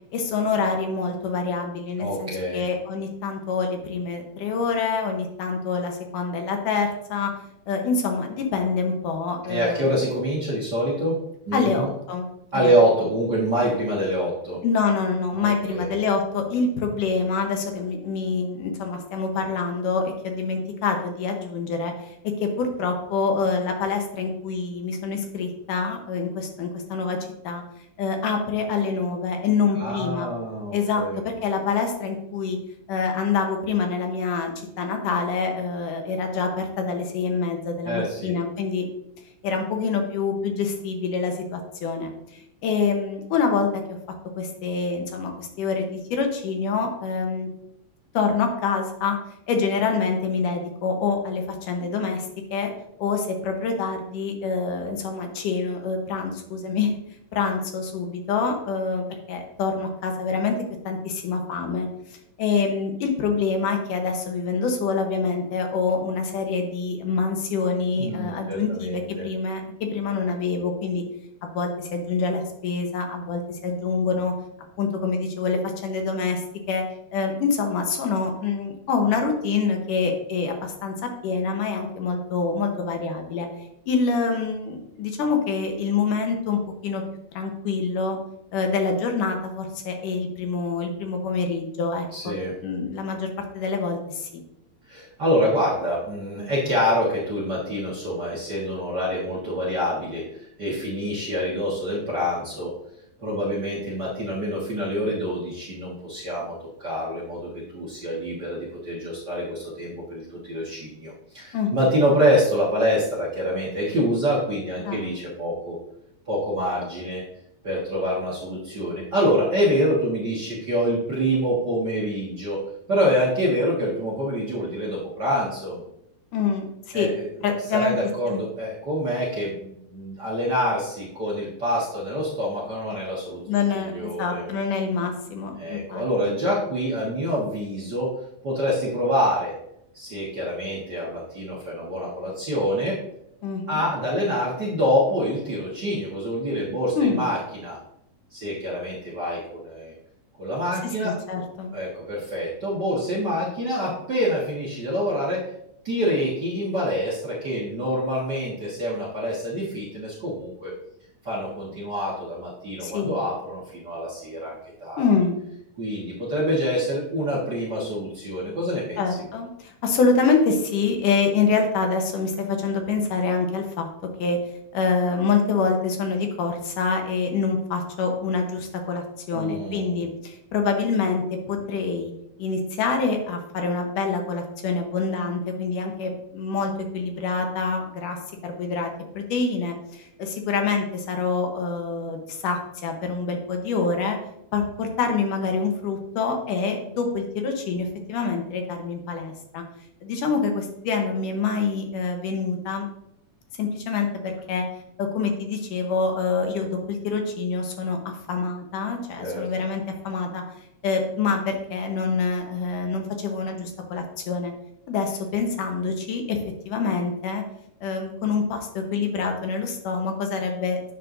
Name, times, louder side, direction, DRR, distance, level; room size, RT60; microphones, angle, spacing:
voice 1, 0.1-7.3 7.7-9.9 11.5-12.3 12.5-12.7 14.6-27.2 27.4-27.6 28.0-30.3 30.7-32.6 32.9-34.5 34.8-38.9 39.4-42.1 42.6-43.8 44.4-47.5 48.1-49.2 49.5-52.7 53.0-57.0 57.3-60.6 60.9-61.9 62.4-71.0 71.4-74.3 74.8-76.4 76.7-76.8 77.1-83.5 83.9-87.0 87.3-88.2 88.5-92.4 92.6-94.3 111.5-111.8 114.8-115.1 126.3-127.2 127.4-128.0 128.3-128.4 133.5-136.1 143.4-143.8 147.0-147.3 151.0-151.7 162.8-163.1 165.0-165.4 169.0-173.9 174.2-174.4 174.7-182.1 182.4-194.2 194.5-199.6 200.0-202.9 203.6-204.7 205.0-210.4 210.8-214.5 214.9-216.4 216.7-217.4 217.8-220.8, left 5 dB, 75° left, 4 dB, 2.6 m, -26 dB
voice 2, 2.0-2.6 9.5-11.2 11.5-11.9 12.5-14.6 15.3-15.9 29.8-31.2 37.8-38.3 68.0-69.2 92.1-92.5 94.9-100.2 100.6-102.7 103.2-115.8 116.3-117.2 117.6-122.6 122.9-125.8 126.9-127.2 127.7-133.4 133.8-134.4 135.6-138.1 138.4-139.5 139.9-143.0 143.7-147.8 148.3-149.9 150.4-151.4 151.7-155.5 155.8-160.7 161.2-165.0 165.8-169.0 179.3-180.0 209.2-209.4, equal, 45° right, -5 dB, 1.5 m, -26 dB
10.5 x 7.5 x 2.6 m, 0.78 s
omnidirectional pair, 3.8 m